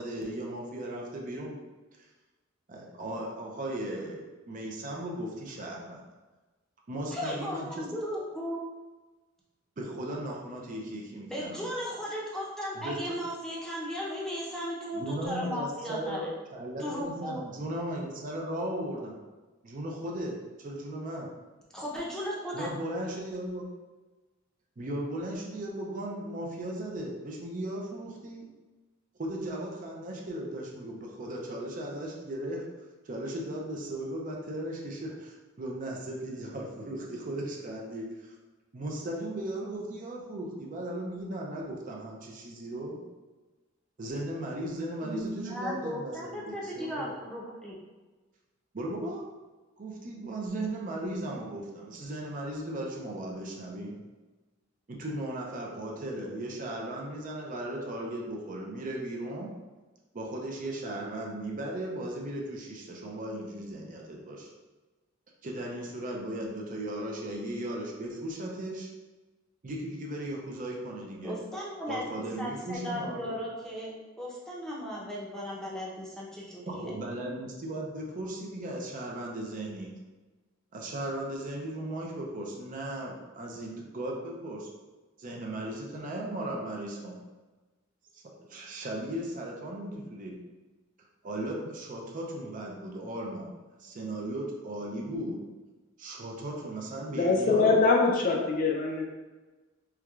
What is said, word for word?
یا مافیا رفته بیرون. آ- آقای میسم رو گفتی شهروند مستقیما که به خدا ناخونات یکی یکی به میکردم. جون خودت گفتم اگه مافیا کم بیارم این میسمی که اون دوتا رو جونم مگه مافیا سر را... داره. شاید دروغ گو. میسم جونم مگه سر راه آوردم. جون خودت چرا جون من؟ خب به جون یا خودم. بلند شده یارو با یا بلند شده یارو با گان مافیا زده بهش میگی یار فروختی. خود جواد خندش گرفت داشت میگفت به خدا چالش ازش گرفت چالش داد به سوگل بعد ترنش کشه گفت نه سپید یار فروختی خودش خندید. مستقیم به یارو گفتی یار فروختی بعد الان میگی نه نگفتم همچی چیزی رو. ذهن مریض ذهن مریض تو چی کار من داریم گفتم به وسط دک سپیدی یار سوگل؟ فروختی. برو بابا. گفتی من ذهن مریضمو گفتم مثل ذهن مریضی تو برای چی ما باید بشنویم؟ این تو نه نفر قاتله یه شهروند میزنه قراره تارگت بخوره میره بیرون با خودش یه شهروند میبره بازی میره تو شیشتا. شما باید اینجوری ذهنیتت باشه که در این صورت باید دوتا یاراش یا یه یارش بفروشتش یکی دیگه بره یاکوزایی کنه دیگه. گفتم بلد گادفادر نیستم میفروشه سناریو رو، که گفتم هم اول بارم بلد نیستم چه خب جوریه. بلد نیستی باید بپرسی دیگه از شهروند ذهنیت. از شهروند ذهنی رو مایک بپرس نه از گاد بپرس. ذهن مریضتو نیار ما رو هم مریض کن. شبیه سرطان بودی تو دیگه. حالا شاتاتون بد بود آرمان سناریوت عالی بود. شاتاتون مثلا دست بهنیا من رو نبود شاد دیگه من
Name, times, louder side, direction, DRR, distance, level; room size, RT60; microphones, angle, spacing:
voice 1, 0.0-1.6 2.7-6.0 6.9-7.9 9.8-11.7 12.7-13.0 14.9-19.1 19.6-21.3 22.5-23.6 24.8-28.5 29.2-32.6 33.0-38.1 38.7-43.0 44.0-47.1 48.7-49.2 49.8-54.0 54.9-59.5 60.1-64.5 65.4-68.9 69.6-71.4 71.9-73.3 76.7-79.9 80.7-84.7 85.2-87.2 88.1-88.2 88.5-90.3 91.2-93.5 93.8-95.4 96.0-97.8, right 1 dB, 40° right, -1 dB, 0.5 m, -36 dB
voice 2, 7.1-8.6 11.3-16.3 16.8-17.4 21.7-22.7 45.0-47.7 71.2-76.9, equal, 5° left, -5 dB, 0.7 m, -36 dB
voice 3, 97.2-99.0, left 4 dB, 45° left, 0 dB, 0.4 m, -23 dB
4.5 x 2.2 x 2.4 m, 1.2 s
head